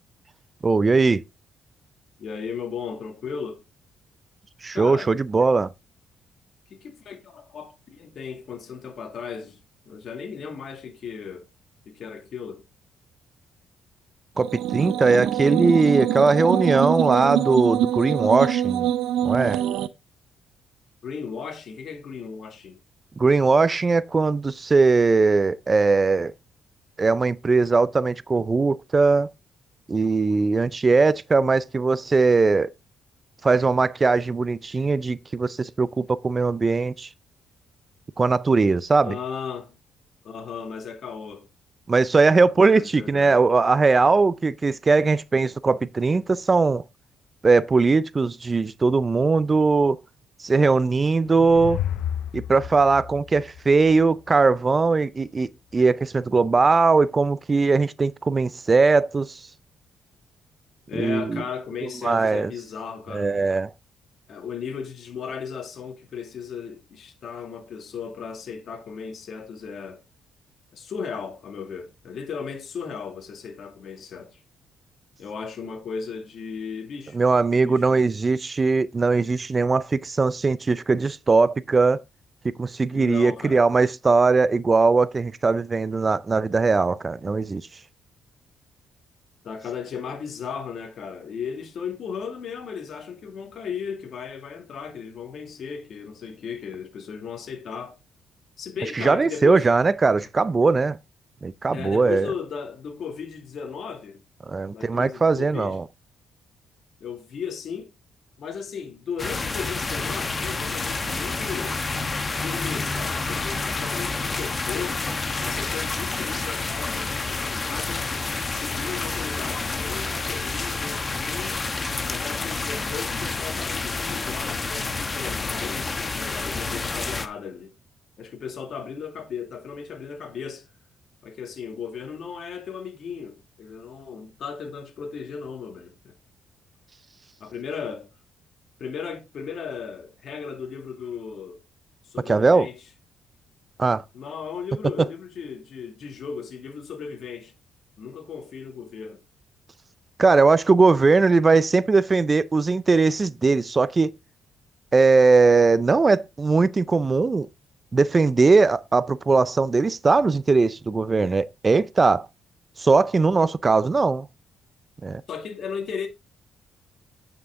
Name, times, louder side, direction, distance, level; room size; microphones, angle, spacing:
voice 1, 0.6-1.2 4.6-5.7 14.4-18.9 19.2-19.6 23.2-26.3 27.0-29.3 29.9-32.7 33.4-37.1 38.2-39.1 41.9-46.8 47.4-50.0 50.4-51.8 52.3-59.4 61.0-61.4 62.0-62.5 63.1-63.7 77.1-82.0 82.4-87.6 99.0-101.0 101.4-102.3 104.5-105.8 142.3-142.7 143.8-144.0 150.2-154.1 154.9-157.5 157.9-162.3 162.8-164.3 165.0-165.2, right 4 dB, 30° right, 0.4 m, -20 dB
voice 2, 2.2-3.6 4.7-5.1 6.7-9.6 9.9-11.5 11.9-12.6 21.0-22.8 39.0-39.8 40.2-41.5 42.3-43.4 60.9-63.3 64.3-70.0 70.7-74.4 75.2-77.2 77.6-78.1 82.9-83.6 89.4-98.0 98.6-99.7 100.2-100.3 101.7-104.2 104.7-105.8 107.0-107.9 108.4-111.8 112.3-115.0 115.4-118.1 118.5-121.6 122.1-127.7 128.2-130.7 131.2-136.1 137.4-138.1 138.8-141.6 142.0-142.8 144.1-147.5 148.0-149.2 165.3-166.1, left 6 dB, 60° left, 2.2 m, -36 dB
sound 1, 14.4-19.9, right 11 dB, 85° right, 0.6 m, -24 dB
sound 2, 50.9-54.3, left 11 dB, 80° left, 0.5 m, -32 dB
sound 3, 109.2-127.3, left 3 dB, 30° left, 1.1 m, -29 dB
9.3 x 5.9 x 3.7 m
cardioid pair, 90°, 0 cm